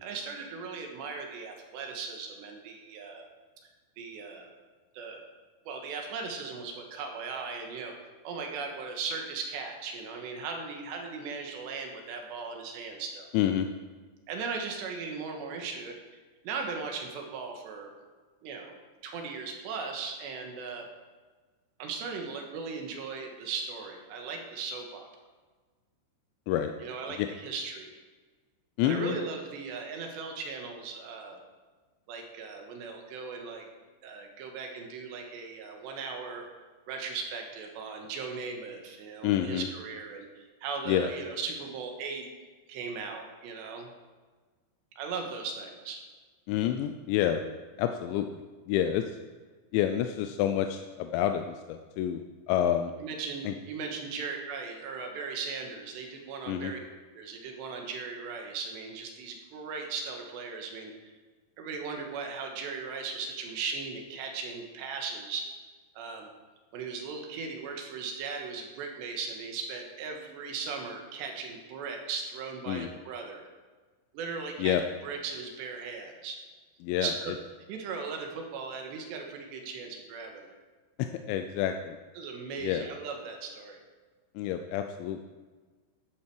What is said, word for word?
And I started to really admire the athleticism and the, uh, the, uh, the, well, the athleticism was what caught my eye, and, you know, oh my God, what a circus catch, you know, I mean, how did he, how did he manage to land with that ball in his hand still? Mm-hmm. And then I just started getting more and more interested in it. Now I've been watching football for, you know, twenty years plus, and uh, I'm starting to really enjoy the story. I like the soap opera. Right. You know, I like yeah. the history. Mm-hmm. And I really love the uh, N F L channels, uh, like uh, when they'll go and like uh, go back and do like a uh, one-hour retrospective on Joe Namath, you know, mm-hmm. his career, and how the yeah. you know Super Bowl eight came out. You know, I love those things. Mm-hmm. Yeah, absolutely. Yeah, it's yeah, and there's just so much about it and stuff too. Um, you mentioned and, you mentioned Jerry Rice or uh, Barry Sanders. They did one on mm-hmm. Barry. They did one on Jerry Rice. I mean, just these great stellar players. I mean, everybody wondered why, how Jerry Rice was such a machine at catching passes. Um, when he was a little kid, he worked for his dad, who was a brick mason. And he spent every summer catching bricks thrown by mm. his brother. Literally catching yeah. bricks in his bare hands. Yeah. So you throw a leather football at him, he's got a pretty good chance of grabbing it. Exactly. It was amazing. Yeah. I love that story. Yep, absolutely.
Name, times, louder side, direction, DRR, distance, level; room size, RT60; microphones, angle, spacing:
voice 1, 0.0-3.2 4.0-4.5 4.9-5.2 5.7-7.9 8.3-13.3 14.3-16.0 16.4-17.9 18.4-18.7 19.0-20.9 21.8-25.1 26.8-27.9 28.8-31.4 32.1-33.7 34.0-36.5 36.9-42.3 42.7-43.9 45.0-46.0 53.0-56.8 57.1-61.1 61.6-65.5 66.0-66.3 66.7-73.5 74.1-74.8 75.0-76.4 77.0-77.3 77.7-80.5 82.2-83.8, right 5 dB, 75° right, 3 dB, 3.5 m, -38 dB
voice 2, 13.3-13.7 26.5-26.7 27.2-27.3 28.8-29.2 39.2-39.7 40.9-41.1 46.5-47.4 47.8-49.0 49.7-52.2 52.5-52.9 53.5-53.6 56.5-56.7 72.7-73.0 74.6-74.8 76.8-77.1 81.0-82.0 82.6-82.9 84.4-85.2, left 10 dB, 85° left, 7 dB, 2.9 m, -28 dB
11.5 x 10.5 x 4.8 m, 1.4 s
omnidirectional pair, 5.1 m